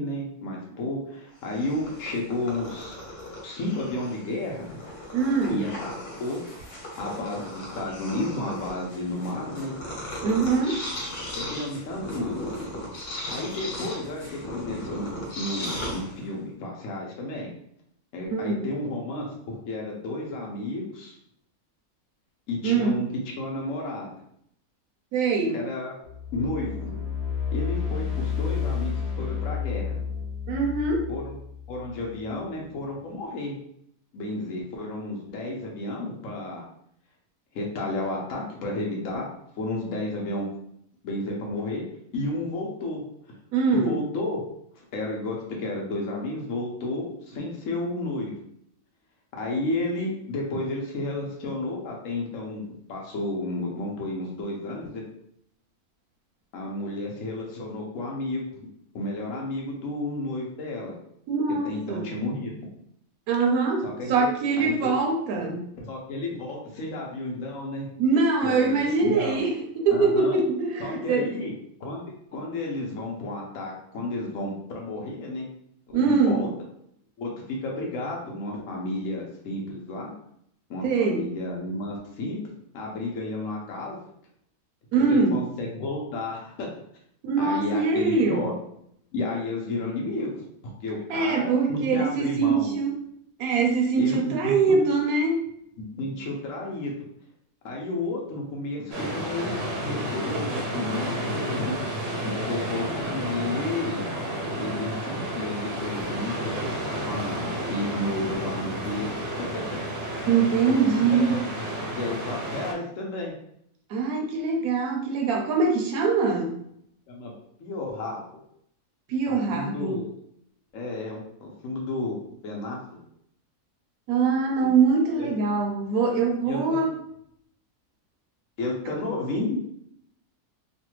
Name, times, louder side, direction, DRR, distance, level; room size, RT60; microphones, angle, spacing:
voice 1, 0.0-3.0 3.4-4.8 5.5-5.9 6.2-6.4 7.0-9.8 11.4-12.3 13.3-17.5 18.1-21.1 22.5-23.0 23.4-24.1 25.5-25.9 26.3-27.0 27.5-30.1 31.1-31.3 31.7-33.6 34.1-36.6 37.5-39.3 39.6-40.5 41.0-41.8 42.1-43.0 43.7-44.4 44.9-48.3 49.3-55.0 56.5-58.6 58.9-60.9 61.6-62.5 63.8-64.3 64.6-64.9 65.8-67.9 68.4-69.4 69.9-70.3 70.8-71.5 71.8-75.5 75.9-76.5 77.2-77.3 77.6-80.1 80.7-82.4 82.7-84.0 85.0-86.7 87.4-88.5 89.1-90.4 90.8-92.7 94.0-94.2 94.4-94.5 95.9-97.0 97.6-101.1 101.5-101.7 102.2-104.0 104.6-109.1 109.5-109.6 110.6-111.4 111.9-113.3 117.1-117.3 117.6-118.2 119.2-120.0 120.7-123.0 124.6-124.7 125.2-125.3 126.4-126.6 128.6-129.6, left 2 dB, 65° left, -1 dB, 1.1 m, -32 dB
Purr, 1.3-16.5, left 1 dB, 80° left, 1.4 m, -37 dB
voice 2, 5.1-5.6 10.2-10.8 18.3-18.7 22.6-23.0 25.1-25.7 30.5-31.1 43.5-44.0 61.3-62.1 63.3-65.7 68.0-71.4 75.9-76.4 80.8-81.3 84.9-85.4 87.2-88.5 91.1-93.0 93.4-95.4 110.3-111.3 113.9-116.6 119.1-120.1 124.1-127.0, right 4 dB, 80° right, 1 dB, 1.0 m, -23 dB
sound 1, 26.0-32.2, left 6 dB, 25° left, 1.4 m, -31 dB
sound 2, 98.9-112.7, right 1 dB, 55° right, 0.8 m, -31 dB
3.2 x 2.2 x 3.0 m, 0.71 s
omnidirectional pair, 1.6 m